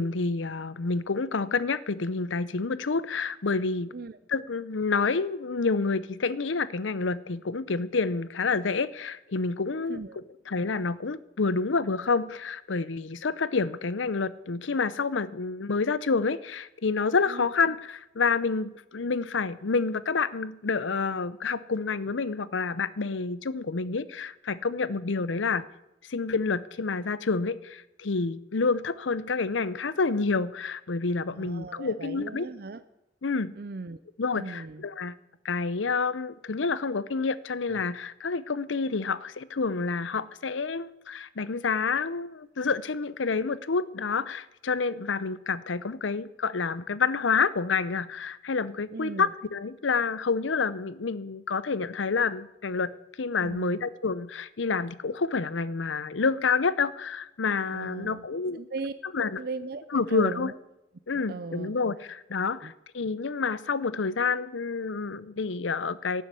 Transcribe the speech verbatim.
Thì, ờ, mình cũng có cân nhắc về tình hình tài chính một chút, bởi vì Ừm. thực nói nhiều người thì sẽ nghĩ là cái ngành luật thì cũng kiếm tiền khá là dễ, thì mình cũng Ừm. cũng thấy là nó cũng vừa đúng và vừa không. Bởi vì xuất phát điểm cái ngành luật khi mà sau mà, ừm, mới ra trường ấy, thì nó rất là Ừm. khó khăn và mình mình phải mình và các bạn đ ờ, học cùng ngành với mình hoặc là bạn bè chung của mình ấy, phải công nhận một điều đấy là sinh viên luật khi mà ra trường ấy, thì lương thấp hơn các cái ngành khác rất là nhiều, bởi vì là bọn Ồ, mình không có ra kinh vậy nghiệm luôn ấy. á hả? Ừm, Ừm, đúng rồi, ừm. và cái, ơ, thứ nhất là không có kinh nghiệm cho nên là các cái công ty thì họ sẽ thường là họ sẽ đánh giá dựa trên những cái đấy một chút, đó. Cho nên và mình cảm thấy có một cái, gọi là, một cái văn hóa của ngành à, hay là một cái quy tắc Ừm. gì đấy là hầu như là mình mình có thể nhận thấy là ngành luật khi mà mới ra trường đi làm thì cũng không phải là ngành mà lương cao nhất đâu, mà Ờ, nó cũng sinh viên tức là nó sinh viên mới ra vừa vừa thôi. trường. Ừm, Ừ. đúng rồi. Đó, thì nhưng mà sau một thời gian, ừm, thì, ờ, cái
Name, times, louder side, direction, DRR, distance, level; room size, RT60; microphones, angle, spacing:
voice 1, 0.0-3.9 4.3-10.0 10.5-25.6 26.1-32.5 33.2-33.5 34.2-35.1 35.4-52.9 53.2-58.6 59.1-59.4 59.9-60.5 61.1-66.2, left 4 dB, 90° left, 17 dB, 0.7 m, -28 dB
voice 2, 9.9-10.2 17.3-17.5 31.3-32.8 33.5-34.0 34.3-34.8 37.7-37.8 48.9-49.3 53.4-53.8 57.7-58.9 59.3-60.6 61.3-61.7 62.6-62.7, right 3 dB, 50° right, 13 dB, 0.5 m, -38 dB
11.5 x 9.4 x 8.2 m, 0.94 s
head